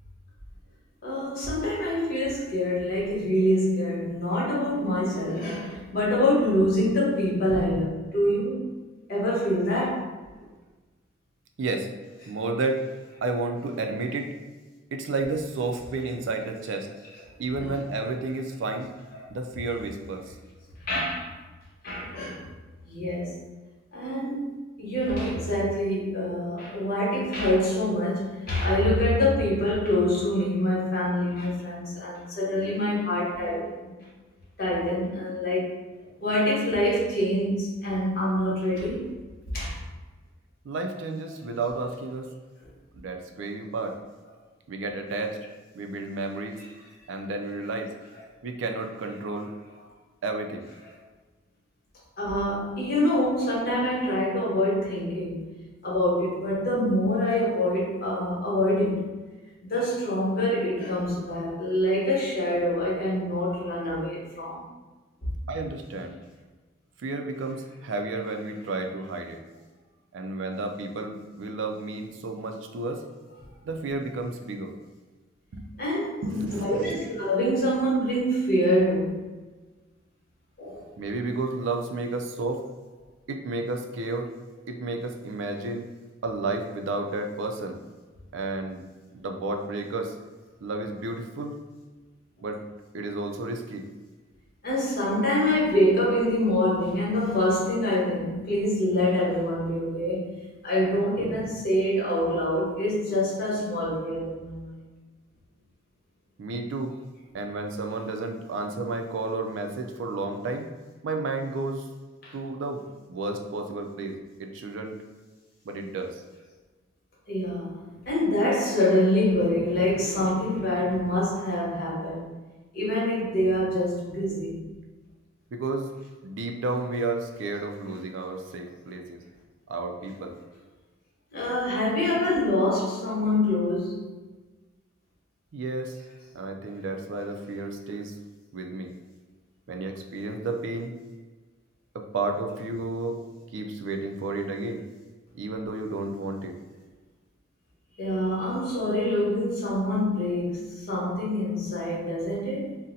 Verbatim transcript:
Uh, sometimes I feel scared, like really scared, not about myself, but about losing the people I love. Do you ever feel that? Yes, more that I want to admit it. It's like the soft pain inside the chest. Even when everything is fine, the fear whispers. Yes, and you know exactly uh, what if hurts so much. I look at the people close to me, my family, my friends, and suddenly my heart tighten, tighten. And like, what if life changed and I'm not ready? Life changes without asking us. That's crazy part. We get attached, we build memories, and then we realize we cannot control everything. Uh, you know, sometimes I try to avoid thinking about it, but the more I avoid uh, avoid it, the stronger it comes back, like a shadow I cannot run away from. I understand. Fear becomes heavier when we try to hide it. And when the people we love mean so much to us, the fear becomes bigger. And why does loving someone bring fear too? Maybe because loves make us soft, it make us scared, it make us imagine a life without that person. And the bot breakers, love is beautiful, but it is also risky. And sometimes I wake up in the morning and the first thing I think, please let everyone be okay. I don't even say it out loud. It's just a small prayer in my mind. Me too. And when someone doesn't answer my call or message for a long time, my mind goes to the worst possible place. It shouldn't, but it does. Yeah, and that's suddenly worrying, like something bad must have happened, even if they are just busy. Because deep down we are scared of losing our safe places, our people. Uh, have you ever lost someone close? Yes, and I think that's why the fear stays with me. When you experience the pain, a part of you keeps waiting for it again, even though you don't want it. Yeah, I'm sorry, losing someone breaks something inside, doesn't it?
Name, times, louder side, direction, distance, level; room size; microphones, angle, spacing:
voice 1, 1.0-8.6 9.1-10.1 17.6-17.7 19.2-19.3 20.9-21.4 21.8-22.5 22.8-23.4 23.9-33.9 34.6-35.8 36.2-39.1 39.5-39.8 48.3-48.4 52.2-55.5 55.8-59.1 59.6-64.6 65.2-65.3 75.8-79.3 80.6-80.9 94.6-100.4 100.6-104.9 112.2-112.4 117.3-122.3 122.7-124.6 131.3-134.1 148.0-152.8, left 1 dB, 50° left, 1.1 m, -26 dB
voice 2, 12.3-12.8 13.2-14.3 14.9-16.9 17.4-18.9 19.3-20.2 40.6-42.3 42.9-44.0 44.7-45.4 45.7-46.6 47.1-47.9 48.4-49.5 50.2-50.7 61.1-61.2 65.5-66.2 67.0-69.4 70.1-73.0 73.6-74.7 75.5-75.7 76.2-77.0 81.0-82.6 83.3-84.3 84.7-85.9 86.2-87.8 88.3-88.8 89.1-90.1 90.6-91.6 92.4-92.6 92.9-93.9 106.4-106.9 107.3-110.7 111.0-111.8 112.3-112.8 113.1-115.0 115.6-116.1 125.5-125.9 126.2-129.2 129.7-130.4 135.5-136.0 136.3-138.1 138.5-138.9 139.7-140.9 141.9-143.2 143.5-144.8 145.4-146.6, right 3 dB, 75° right, 0.4 m, -31 dB
2.7 x 2.1 x 3.8 m
head